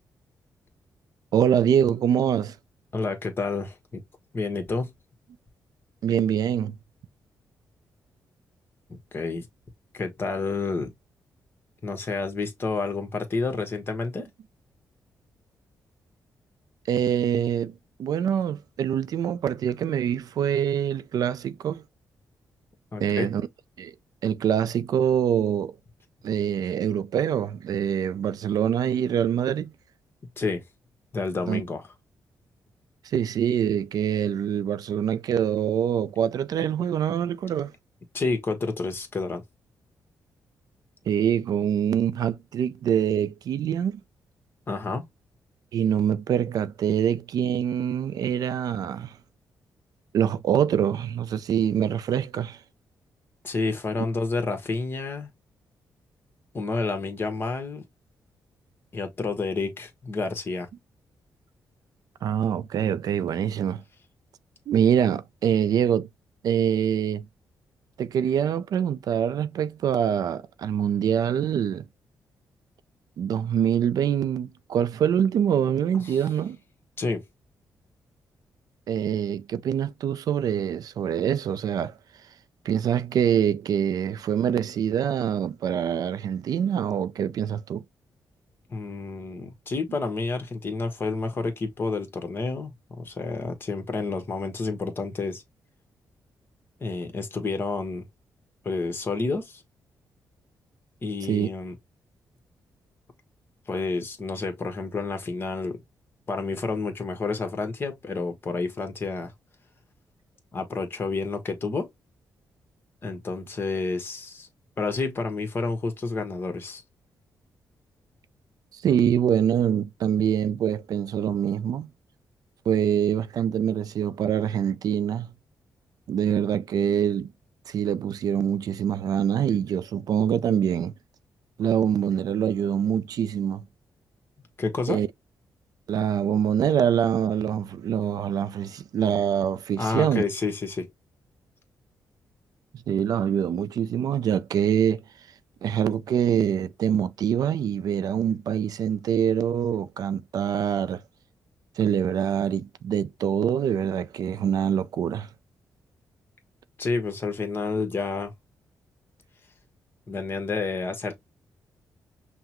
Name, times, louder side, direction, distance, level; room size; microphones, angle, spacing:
voice 1, 1.3-2.6 6.0-6.8 16.9-17.7 18.0-21.8 23.0-23.4 23.8-23.9 24.2-25.8 26.2-29.7 31.5-31.6 33.0-37.7 41.1-44.0 45.7-49.1 50.1-52.6 62.2-63.8 64.7-66.1 66.4-67.3 68.0-71.9 73.2-76.6 78.9-81.9 82.6-87.8 101.3-101.5 118.7-121.9 122.7-125.3 126.1-127.3 127.7-130.9 131.6-133.6 134.9-135.1 135.9-140.2 142.9-145.0 145.6-151.0 151.8-155.3, right 9 dB, 65° right, 0.4 m, -25 dB
voice 2, 2.9-4.0 4.3-4.9 8.9-9.5 9.9-10.9 11.8-14.3 22.9-23.3 30.4-30.6 31.1-31.8 38.1-39.4 44.7-45.1 53.4-55.3 56.5-57.8 58.9-60.7 76.0-76.2 77.0-77.2 88.7-95.4 96.8-98.1 98.6-99.6 101.0-101.8 103.7-105.8 106.3-109.3 110.5-111.9 113.0-114.5 114.8-116.8 134.6-135.0 139.8-140.9 156.8-158.3 160.1-161.1, left 3 dB, 35° left, 1.2 m, -29 dB
5.7 x 2.1 x 2.9 m
cardioid pair, 110°, 7 cm